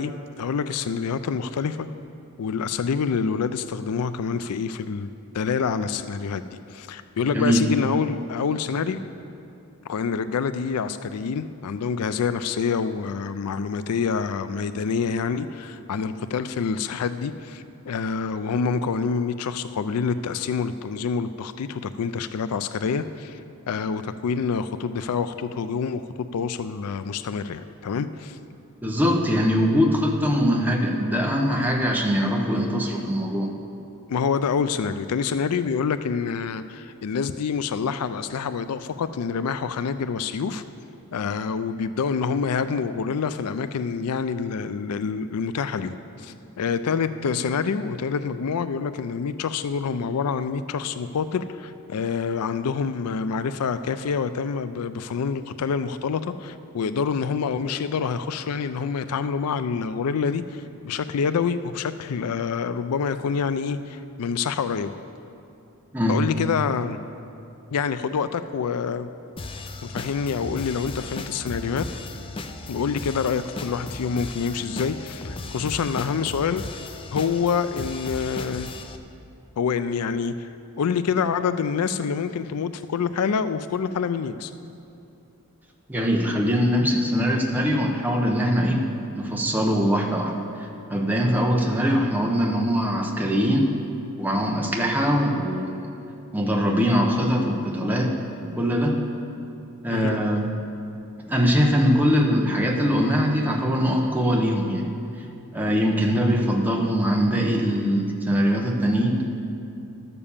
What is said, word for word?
هقول لك السيناريوهات المختلفة والأساليب اللي الولاد استخدموها كمان في إيه في الدلالة على السيناريوهات دي. بيقول لك بقى يا سيدي إن أول أول سيناريو هو إن الرجالة دي عسكريين عندهم جاهزية نفسية ومعلوماتية ميدانية يعني عن القتال في الساحات دي، آه، وهم مكونين من مئة شخص قابلين للتقسيم وللتنظيم وللتخطيط وتكوين تشكيلات عسكرية، آه، وتكوين خطوط دفاع وخطوط هجوم وخطوط تواصل آه، مستمر يعني. تمام. بالظبط، يعني وجود خطة ممنهجة ده أهم حاجة عشان يعرفوا ينتصروا في الموضوع. ما هو ده أول سيناريو. تاني سيناريو بيقول لك إن آه، الناس دي مسلحة بأسلحة بيضاء فقط من رماح وخناجر وسيوف، آه، وبيبدأوا إن هم يهاجموا الغوريلا في الأماكن يعني ال- ال- المتاحة ليهم. آه، تالت سيناريو وتالت مجموعة بيقول لك إن المية شخص دول هم عبارة عن مية شخص مقاتل، آه، عندهم آه، معرفة كافية وتامة ب- بفنون القتال المختلطة، ويقدروا إن هم أو مش يقدروا هيخشوا يعني إن هم يتعاملوا مع الغوريلا دي بشكل يدوي وبشكل آه، ربما يكون يعني إيه من مساحة قريبة. فقول لي مم. كده يعني خد وقتك و- وفهمني أو قول لي لو أنت فهمت السيناريوهات وقول لي كده رأيك في كل واحد فيهم ممكن يمشي ازاي، خصوصا ان اهم سؤال هو ان هو ان يعني قول لي كده عدد الناس اللي ممكن تموت في كل حالة وفي كل حالة مين يكسب. جميل، خلينا نمسك سيناريو سيناريو ونحاول إن إحنا إيه نفصله واحدة واحدة. مبدئيا في أول سيناريو إحنا قلنا إن هم عسكريين ومعاهم أسلحة ومدربين على الخطط والقتالات وكل ده. مهم. آه أنا شايف إن كل الحاجات اللي قلناها دي تعتبر نقط قوة ليهم يعني. آه يمكن ده بيفضلهم عن باقي السيناريوهات التانيين.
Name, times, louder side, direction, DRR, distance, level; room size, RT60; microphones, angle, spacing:
voice 1, 0.0-1.9 2.4-9.0 9.9-23.4 23.7-28.4 34.1-40.6 41.1-65.0 66.1-67.0 67.7-69.1 69.8-71.8 72.7-76.6 77.1-78.7 79.6-80.5 80.8-84.5 99.9-100.2, left 6 dB, 85° left, 12 dB, 0.4 m, -27 dB
voice 2, 7.3-7.6 28.8-33.5 65.9-66.2 85.9-88.8 89.1-93.7 94.2-95.9 96.3-98.1 98.4-99.0 99.8-100.5 101.3-104.9 105.5-109.2, equal, 10° right, 0 dB, 0.9 m, -22 dB
sound 1, 69.4-79.0, left 2 dB, 25° left, 0.4 m, -36 dB
12.0 x 6.9 x 7.1 m, 2.6 s
head